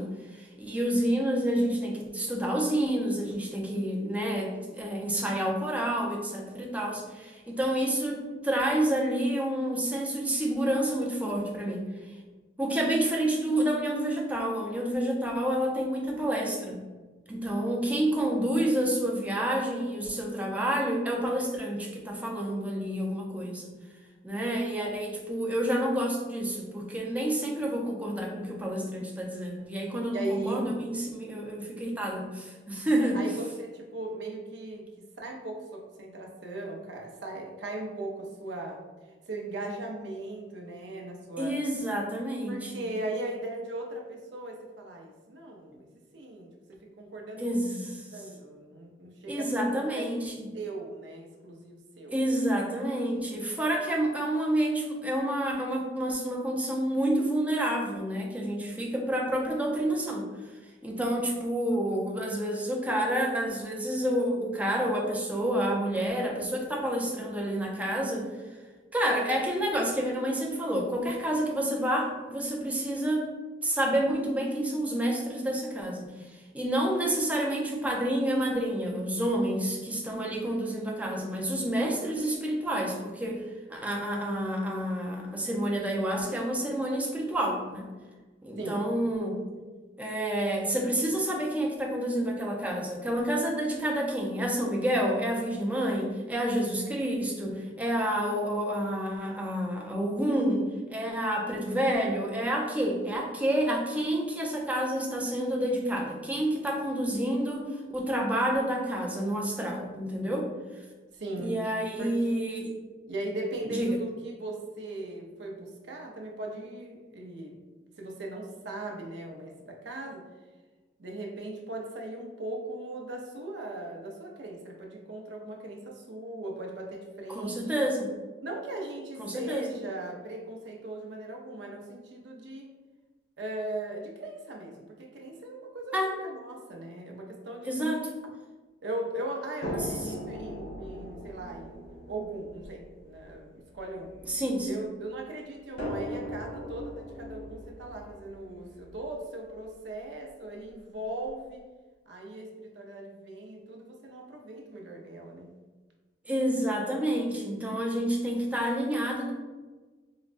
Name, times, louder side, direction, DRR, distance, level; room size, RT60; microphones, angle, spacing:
voice 1, 0.0-11.8 12.6-16.8 17.3-23.7 24.2-33.2 41.4-42.9 47.4-48.2 49.3-50.3 52.1-60.3 60.8-68.3 68.9-73.2 73.6-76.1 76.5-83.4 83.7-87.9 88.4-89.4 90.0-107.7 107.9-110.5 111.4-112.7 113.7-114.0 127.3-128.1 129.2-129.7 135.9-136.1 137.6-138.2 139.8-140.1 144.2-144.8 156.3-159.3, right 1 dB, 10° right, -1 dB, 0.5 m, -29 dB
voice 2, 30.1-30.9 33.1-34.9 35.2-38.8 39.3-41.5 42.5-45.9 46.1-47.6 48.1-49.7 50.0-50.1 50.5-52.2 88.6-88.8 111.1-111.5 112.0-112.1 113.1-117.6 118.0-120.2 121.0-127.6 128.4-132.7 133.4-137.7 138.8-141.8 142.1-144.1 144.6-151.6 152.1-155.5, right 2 dB, 75° right, 1 dB, 0.6 m, -38 dB
sound 1, 139.6-144.8 145.8-149.7 150.7-150.8 151.2-151.3, equal, 80° left, 1.4 m, -39 dB
4.7 x 2.1 x 2.5 m, 1.3 s
head